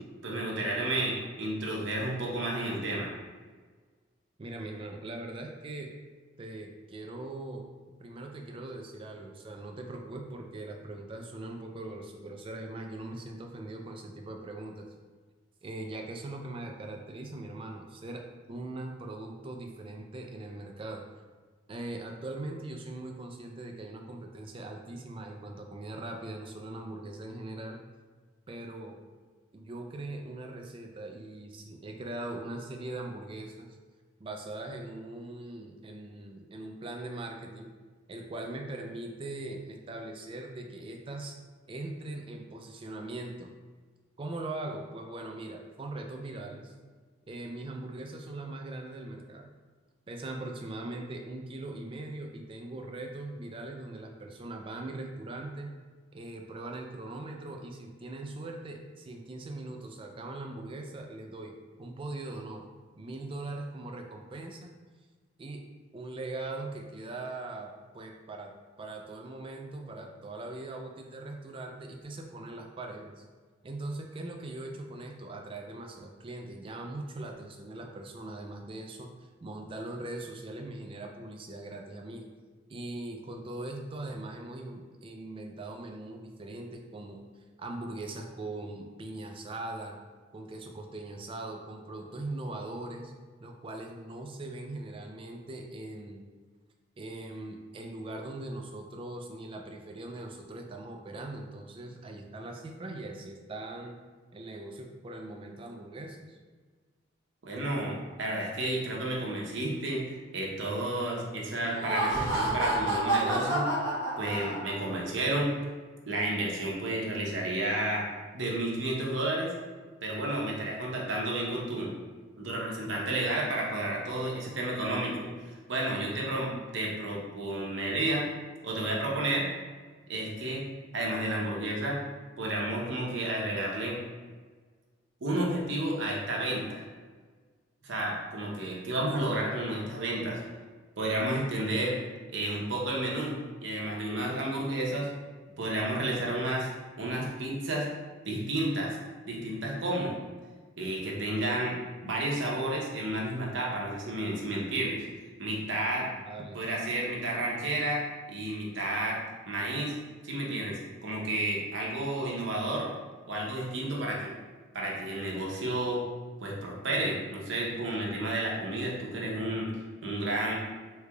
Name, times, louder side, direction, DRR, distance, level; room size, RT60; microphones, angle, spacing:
voice 1, 0.2-3.1 107.4-110.1 110.3-113.7 114.2-115.5 116.1-118.0 118.3-119.5 120.0-121.9 122.4-128.3 128.6-129.5 130.1-130.6 130.9-132.0 132.4-134.0 135.2-136.8 137.8-140.4 141.0-142.0 142.3-143.3 143.6-145.1 145.6-146.7 147.0-147.9 148.2-149.0 149.3-150.1 150.8-151.8 152.0-155.1 155.4-156.1 156.5-158.0 158.3-159.2 159.5-160.0 160.2-162.9 163.3-164.4 164.7-166.0 166.4-169.7 170.0-170.5, right 1 dB, 70° right, -2 dB, 0.7 m, -31 dB
voice 2, 4.4-5.9 6.4-7.7 8.0-14.9 15.6-21.0 21.7-27.8 28.5-29.0 29.5-33.7 34.2-37.7 38.1-41.4 41.7-43.5 44.2-46.7 47.3-49.5 50.1-55.8 56.1-61.5 61.8-62.7 63.0-64.7 65.4-65.6 65.9-73.2 73.6-82.3 82.7-90.0 90.3-93.1 93.4-96.2 97.0-104.0 104.3-106.4 155.8-155.9 156.3-156.6, right 2 dB, 25° right, 3 dB, 0.3 m, -41 dB
Laughter, 111.6-114.9, right 1 dB, 20° left, 1.1 m, -29 dB
3.7 x 3.2 x 2.2 m, 1.4 s
head